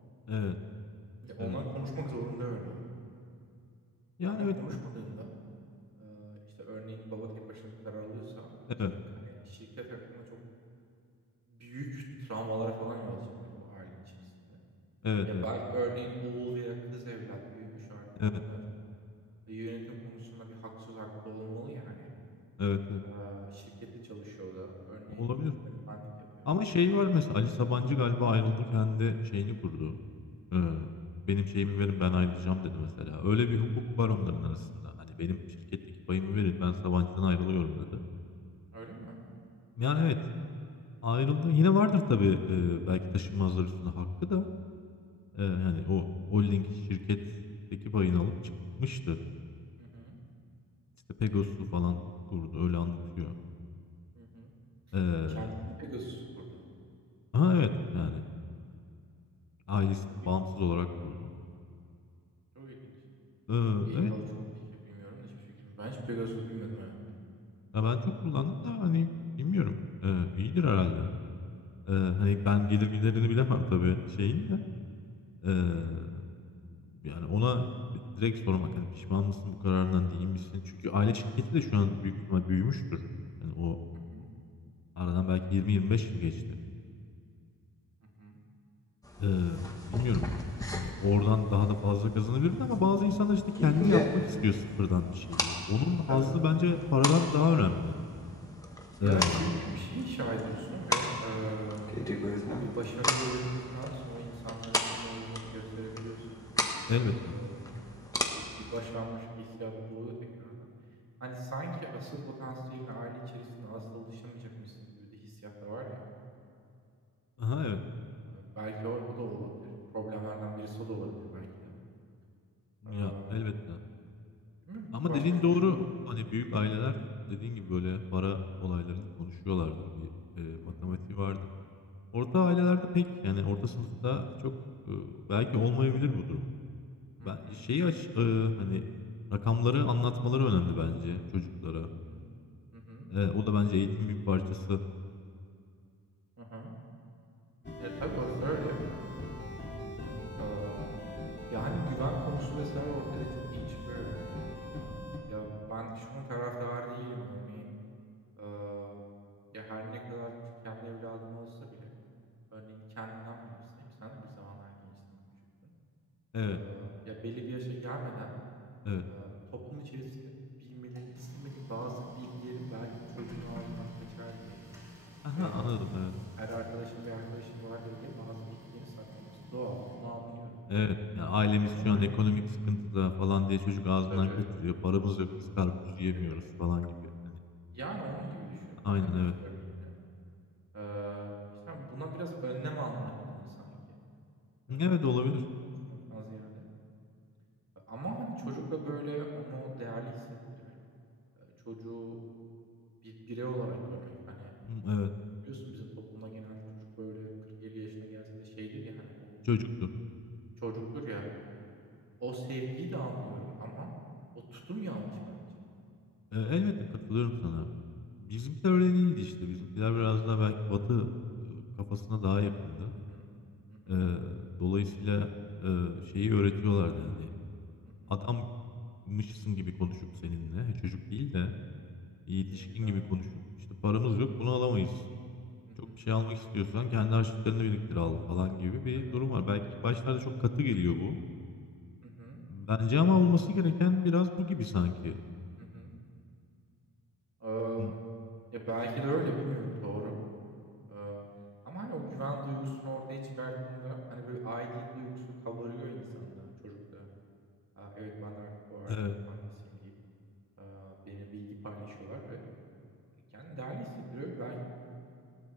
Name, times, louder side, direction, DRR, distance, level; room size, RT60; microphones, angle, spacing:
voice 1, 1.2-2.8 4.3-5.3 6.0-8.7 9.2-10.2 11.5-14.0 14.4-14.6 15.3-18.6 19.5-22.1 23.0-23.7 24.1-25.3 25.6-26.1 26.4-26.5 38.7-39.2 49.8-50.2 54.1-54.5 55.3-56.6 59.8-60.3 62.5-62.9 63.8-64.2 64.7-67.2 75.5-75.9 81.2-81.4 84.1-84.3 88.2-88.4 95.2-95.6 96.1-96.3 99.0-101.9 102.5-103.5 103.7-106.4 107.3-110.1 110.4-110.7 111.2-116.0 118.2-121.7 122.9-123.4 124.6-125.2 125.6-126.0 130.7-131.0 137.2-137.7 142.0-142.3 142.7-143.1 146.4-146.7 147.8-148.8 150.4-151.0 151.5-154.4 155.3-157.7 158.4-159.0 159.5-160.3 160.6-161.9 162.5-165.2 165.6-165.7 166.4-168.3 169.0-169.3 169.7-173.9 174.2-174.6 175.4-175.8 176.4-180.6 181.6-182.2 184.1-184.4 186.3-186.4 187.7-189.9 190.7-191.3 191.7-193.8 194.7-194.8 195.9-196.7 197.9-200.3 200.6-200.8 201.4-202.2 203.0-204.5 205.4-205.9 206.1-207.3 207.6-209.4 210.6-211.2 212.2-213.9 214.5-215.5 216.5-216.7 222.9-223.3 223.7-224.0 228.0-228.2 232.5-233.0 235.7-236.0 238.9-239.2 242.0-242.4 245.6-245.9 247.4-248.0 248.5-250.2 250.9-251.2 251.6-257.1 257.8-259.4 259.6-259.9 260.6-262.4 263.3-264.6, right 2 dB, 45° right, -1 dB, 2.7 m, -40 dB
voice 2, 4.2-4.6 8.8-8.9 15.0-15.4 18.2-18.3 22.6-23.0 25.2-25.5 26.5-30.0 30.5-30.9 31.3-33.7 34.0-35.4 36.1-38.0 39.8-40.2 41.0-44.5 45.3-46.0 46.3-47.2 47.9-48.5 48.8-49.2 51.2-52.0 52.3-53.3 54.9-55.5 57.3-58.2 59.7-61.3 63.5-64.1 67.7-71.1 71.9-74.6 75.4-76.2 77.0-83.0 83.4-83.8 85.0-86.4 89.2-90.3 90.7-97.9 99.0-99.4 106.9-107.3 117.4-117.8 122.8-123.8 124.9-125.8 126.1-126.9 127.3-130.1 130.4-131.5 132.1-134.5 134.9-136.5 137.2-138.8 139.3-141.9 143.1-144.8 166.3-166.6 168.8-169.1 175.2-176.1 180.7-184.3 184.6-187.4 188.8-189.3 194.7-195.4 204.7-205.1 209.4-209.9 216.3-216.7 217.1-217.7 218.2-221.1 221.4-221.6 221.9-222.9 223.9-225.3 225.6-227.3 228.1-228.5 229.1-231.5 232.3-233.3 233.8-234.9 236.0-240.3 240.6-241.2 242.5-245.2 247.8-247.9 258.9-259.2, left 5 dB, 50° left, 9 dB, 0.8 m, -29 dB
sound 1, 89.0-108.9, left 1 dB, 10° left, 1.4 m, -37 dB
sound 2, 147.6-155.2, left 1 dB, 30° left, 2.8 m, -41 dB
Printer, 170.7-180.4, equal, 10° right, 4.5 m, -51 dB
20.5 x 17.5 x 3.4 m, 2.3 s
wide cardioid pair, 100°, 37 cm